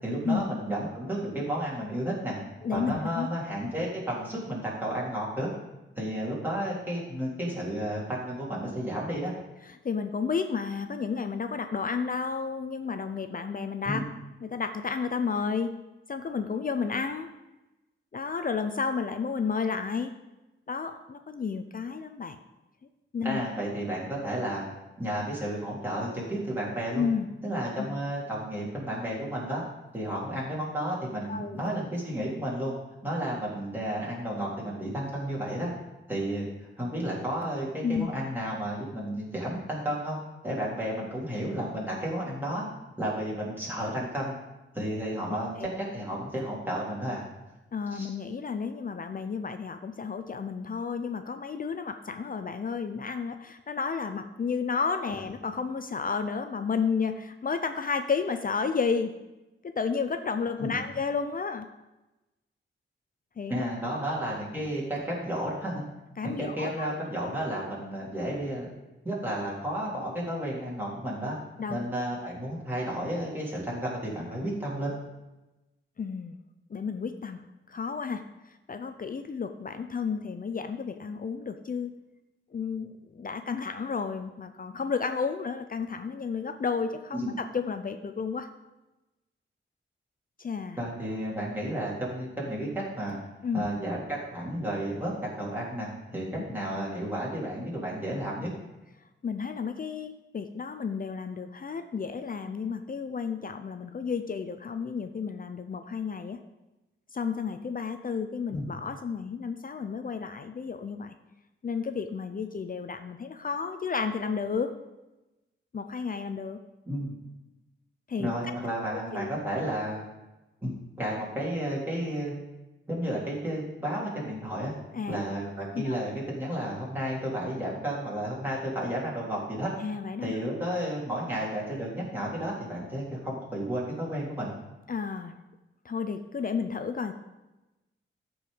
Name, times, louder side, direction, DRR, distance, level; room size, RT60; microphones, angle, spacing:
voice 1, 0.0-2.4 2.7-5.5 5.9-9.3 13.8-14.0 23.2-24.7 25.0-27.1 27.4-29.6 29.9-32.7 33.0-35.7 36.1-42.7 43.0-44.3 44.7-47.2 47.9-48.1 60.6-60.8 63.5-65.8 66.2-68.7 69.0-71.3 71.7-74.9 87.1-87.3 90.8-93.2 93.5-98.5 108.5-108.7 116.9-117.2 118.2-120.0 120.6-120.7 121.0-122.3 122.9-124.7 125.1-129.7 130.2-134.5, right 1 dB, 10° right, -6 dB, 3.4 m, -32 dB
voice 2, 2.6-3.3 9.6-14.0 14.4-15.7 16.1-17.3 18.1-20.1 20.7-22.4 23.1-23.4 26.9-27.3 27.8-27.9 31.3-31.6 37.8-38.1 45.6-45.7 47.7-59.1 59.6-61.7 63.4-63.5 63.9-64.0 66.2-66.9 71.6-71.8 76.0-76.4 76.7-77.4 77.7-82.0 82.5-88.5 90.4-90.8 93.4-93.7 99.2-106.4 107.1-111.1 111.6-114.7 115.7-116.6 118.1-118.3 119.1-119.3 124.9-125.1 125.7-126.0 129.8-130.4 134.9-135.4 135.8-137.1, left 5 dB, 40° left, 8 dB, 0.5 m, -32 dB
14.0 x 4.7 x 5.0 m, 1.0 s
wide cardioid pair, 115°, 21 cm